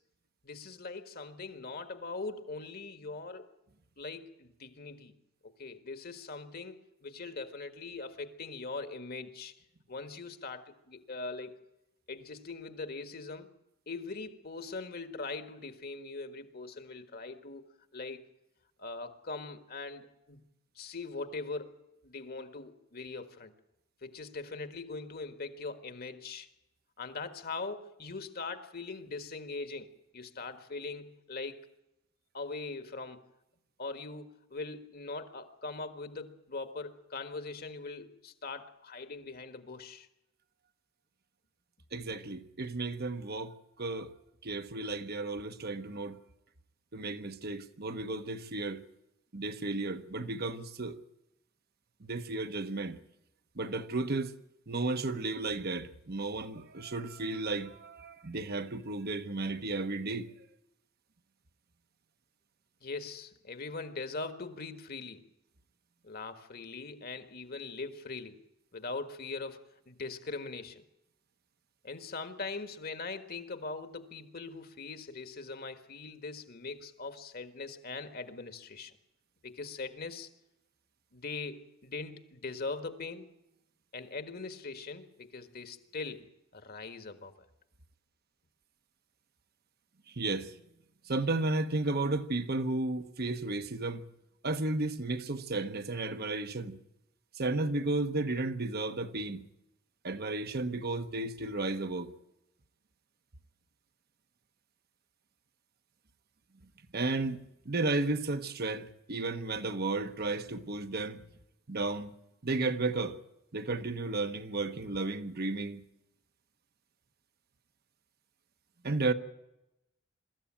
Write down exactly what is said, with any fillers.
This is like something not about only your like dignity. Okay, this is something which will definitely affecting your image. Once you start uh, like adjusting with the racism, every person will try to defame you, every person will try to like uh, come and see whatever they want to very upfront, which is definitely going to impact your image. And that's how you start feeling disengaging, you start feeling like away from, or you will not uh, come up with the proper conversation, you will start hiding behind the bush. Exactly. It makes them walk uh, carefully, like they are always trying to not to make mistakes, not because they fear their failure, but becomes uh, they fear judgment. But the truth is, no one should live like that. No one should feel like they have to prove their humanity every day. Yes, everyone deserve to breathe freely, laugh freely, and even live freely without fear of discrimination. And sometimes when I think about the people who face racism, I feel this mix of sadness and administration. Because sadness, they didn't deserve the pain, and administration, because they still rise above it. Yes. Sometimes when I think about the people who face racism, I feel this mix of sadness and admiration. Sadness because they didn't deserve the pain. Admiration because they still rise above. And they rise with such strength even when the world tries to push them down. They get back up. They continue learning, working, loving, dreaming. And that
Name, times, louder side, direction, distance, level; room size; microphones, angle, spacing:
voice 1, 0.4-3.5 4.0-5.1 5.6-9.5 9.9-11.6 12.1-13.5 13.9-17.6 17.9-18.3 18.8-20.5 20.7-21.8 22.0-23.5 24.0-26.5 27.0-31.6 32.3-33.3 33.8-40.1 62.8-65.3 66.0-68.4 68.7-70.8 71.8-79.0 79.4-80.3 81.1-83.3 83.9-86.3 86.5-87.3, left 3 dB, 50° left, 1.6 m, -41 dB
voice 2, 41.9-44.1 44.4-46.2 46.9-48.8 49.3-51.0 52.0-53.0 53.6-54.3 54.7-60.3 90.1-90.5 91.1-94.0 94.4-96.8 97.3-99.5 100.0-102.1 106.9-111.2 111.7-112.1 112.4-113.2 113.5-115.9 118.8-119.1, right 2 dB, 50° right, 1.1 m, -33 dB
23.0 x 14.0 x 8.9 m
head